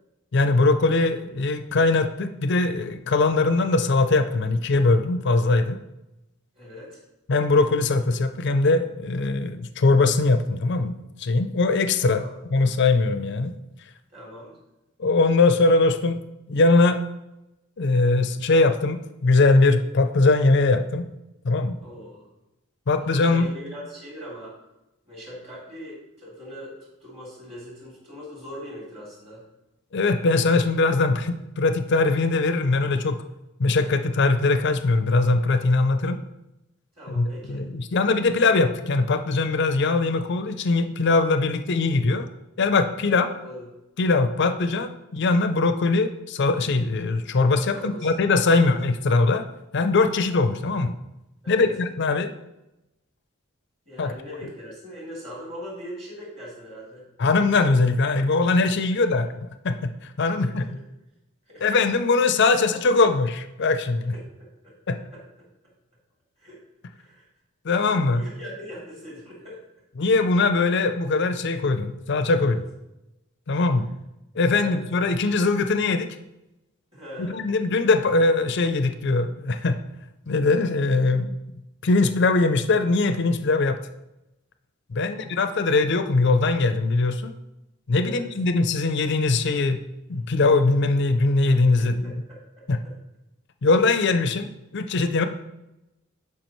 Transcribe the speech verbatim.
Yani brokoliyi kaynattık. Bir de kalanlarından da salata yaptım. Ben ikiye böldüm. Fazlaydı. Hem brokoli salatası yaptık hem de e, çorbasını yaptım, tamam mı? Şeyin. O ekstra. Onu saymıyorum yani. Ondan sonra dostum yanına e, şey yaptım. Güzel bir patlıcan yemeği yaptım. Tamam mı? Patlıcan, Yemeği biraz şeydir ama meşakkatli, tadını tutturması, lezzetini tutturması da zor bir yemektir aslında. evet, ben sana şimdi birazdan pratik tarifini de veririm. Ben öyle çok meşakkatli tariflere kaçmıyorum. Birazdan pratiğini anlatırım. Tamam peki. Ee, işte yanında bir de pilav yaptık. Yani patlıcan biraz yağlı yemek olduğu için pilavla birlikte iyi gidiyor. Yani bak, pilav, pilav, patlıcan, yanına brokoli sa- şey e, çorbası yaptım. Çorbası. Salatayı da saymıyorum, ekstra o da. Yani dört çeşit olmuş, tamam mı? Ne Evet. bekliyorsun abi? Bak, Yani ne beklersin? Eline sağlık. Baba diye bir şey beklersin herhalde. hanımdan özellikle. Hani bu olan her şeyi yiyor da. Hanım, efendim bunun salçası çok olmuş. Bak şimdi. Tamam mı? İyi geldi geldi senin. Niye buna böyle bu kadar şey koydum? Salça koydum. Tamam mı? Efendim sonra ikinci zılgıtını yedik. Efendim, dün de e, şey yedik diyor. Ne de pirinç pilavı yemişler. Niye pirinç pilavı yaptık? Ben de bir haftadır evde yokum. Yoldan geldim, biliyorsun. Ne bileyim Evet. dedim sizin yediğiniz şeyi, pilavı bilmem neyi, dün ne yediğinizi. Yoldan gelmişim. Üç çeşit yemek.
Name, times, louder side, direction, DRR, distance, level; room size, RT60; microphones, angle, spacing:
voice 1, 0.3-5.8 7.3-12.2 12.5-13.5 15.0-16.2 16.5-17.0 17.8-21.0 21.4-21.8 22.9-23.5 29.9-33.2 33.6-36.2 37.1-42.3 42.6-43.3 44.0-49.4 49.7-50.9 51.5-52.3 54.0-54.1 57.2-59.3 59.6-59.9 60.2-60.6 61.6-64.1 64.9-65.0 67.6-68.2 70.0-72.6 73.5-73.9 74.4-76.1 77.2-79.8 80.3-81.4 81.8-83.8 84.9-87.3 87.9-89.8 90.1-92.1 92.7-92.8 93.6-94.5 94.7-95.3, left 3 dB, 55° left, 9 dB, 0.5 m, -21 dB
voice 2, 6.5-7.0 12.0-12.3 14.1-14.6 21.8-22.3 23.1-24.6 25.1-29.4 37.0-37.7 43.0-43.7 47.7-48.1 51.4-51.7 53.8-57.0 60.3-60.5 61.5-61.7 64.4-64.5 66.4-66.6 67.0-67.2 68.1-69.6 72.4-72.6 73.5-73.6 74.5-74.8 76.9-77.4 85.0-85.3 88.0-88.3 91.8-92.4 92.8-92.9, equal, 30° right, -6 dB, 3.0 m, -40 dB
11.5 x 4.8 x 3.1 m, 0.92 s
head